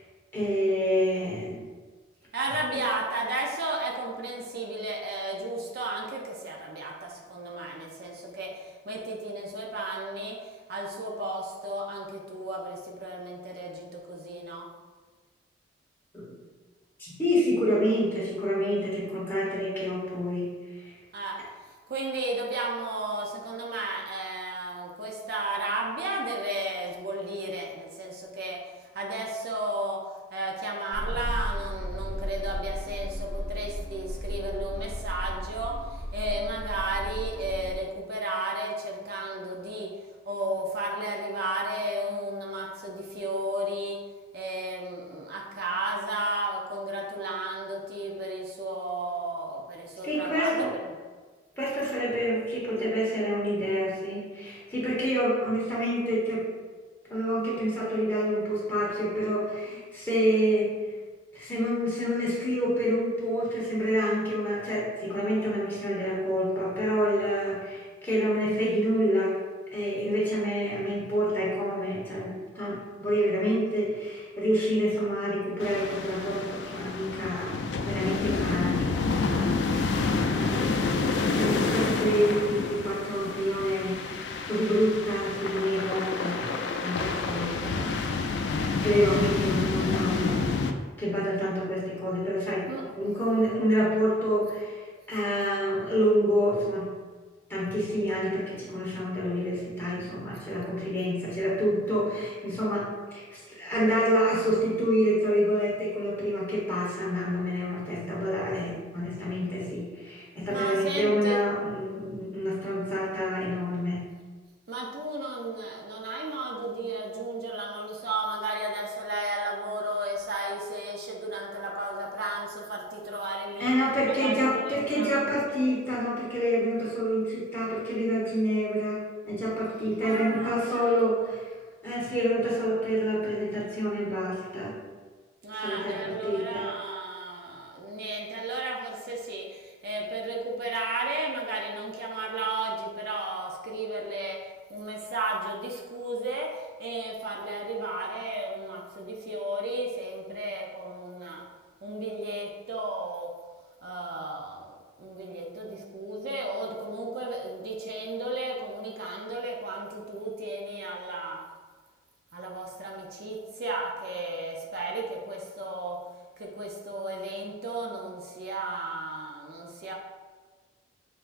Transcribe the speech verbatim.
E... È arrabbiata, adesso è comprensibile, è giusto anche che sia arrabbiata secondo me, nel senso che mettiti nei suoi panni, al suo posto anche tu avresti probabilmente reagito così, no? Sì, sicuramente, sicuramente c'è con carattere che ho poi. Eh, quindi dobbiamo, secondo me, eh, questa rabbia deve sbollire, nel senso che adesso eh, chiamarla non, non credo abbia senso, potresti scriverle un messaggio e magari eh, recuperare cercando di o farle arrivare un mazzo di fiori ehm, a casa, congratulandoti per il suo, per il suo Sì, questo, traguardo. questo sarebbe, sì, potrebbe essere un'idea, sì. Sì, perché io onestamente cioè, avevo anche pensato di dargli un po' spazio, però se, se non, se non ne scrivo per un po', cioè, sembrerà anche una, cioè, sicuramente una missione della colpa, però il, che non ne freghi nulla, e invece a me, a me importa e come, cioè, no, vorrei veramente riuscire insomma a recuperare quel rapporto che è un'amica veramente cara. Non so se ti faccio un'opinione così brutta su di me, comunque, non so se credo che non, non- che bada tanto a queste cose, però sai, comunque un, un rapporto eh, lungo, insomma, tantissimi anni perché ci conosciamo dall'università, insomma, c'era confidenza, c'era tutto, insomma, s- andarla a sostituire, tra virgolette, con la prima che passa, andandomene una testa a volare, onestamente sì. È stata Ma veramente senti, una, un- una stronzata enorme. ma tu non, non hai modo di raggiungerla, non lo so, magari adesso lei è al lavoro e sai se esce durante la pausa pranzo, farti trovare Eh lì no, e perché è la già, perché è già comunica. partita, no? Perché lei è venuta solo in città, perché vive a Ginevra, è già partita, è venuta Ah, solo, eh sì, è venuta solo per la presentazione e basta. Sarebbe Ah, già e partita. allora niente, allora forse sì, eh, per recuperare, magari non chiamarla oggi, però scriverle un messaggio di scuse e farle arrivare un mazzo di fiori, sempre con un, un biglietto, eh, un biglietto di scuse o comunque dicendole, comunicandole quanto tu tieni alla alla vostra amicizia, che speri che questo, che questo evento non sia, non sia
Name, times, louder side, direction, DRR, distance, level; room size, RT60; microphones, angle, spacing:
voice 1, 0.3-1.6 2.7-2.8 16.1-16.2 17.0-20.5 20.8-20.9 50.0-50.7 51.5-56.5 57.1-60.7 61.3-69.3 69.7-79.6 80.3-80.9 81.3-88.0 88.8-90.4 91.0-92.7 92.9-96.9 97.5-114.1 123.6-129.0 129.2-131.5 131.8-134.7 135.6-136.7, equal, 10° left, -7 dB, 1.1 m, -28 dB
voice 2, 2.3-14.7 21.1-21.4 21.6-39.9 40.3-44.0 44.3-50.9 92.7-93.1 110.5-111.4 114.7-123.7 124.0-125.3 130.0-131.3 135.4-151.4 151.8-153.3 153.8-154.7 155.0-161.5 162.3-166.0 166.4-169.9, right 2 dB, 55° right, -1 dB, 0.5 m, -34 dB
sound 1, 30.9-37.8, equal, 25° right, 1.5 m, -34 dB
sound 2, 75.6-90.7, left 4 dB, 75° left, 0.3 m, -29 dB
5.6 x 2.6 x 2.5 m, 1.4 s
head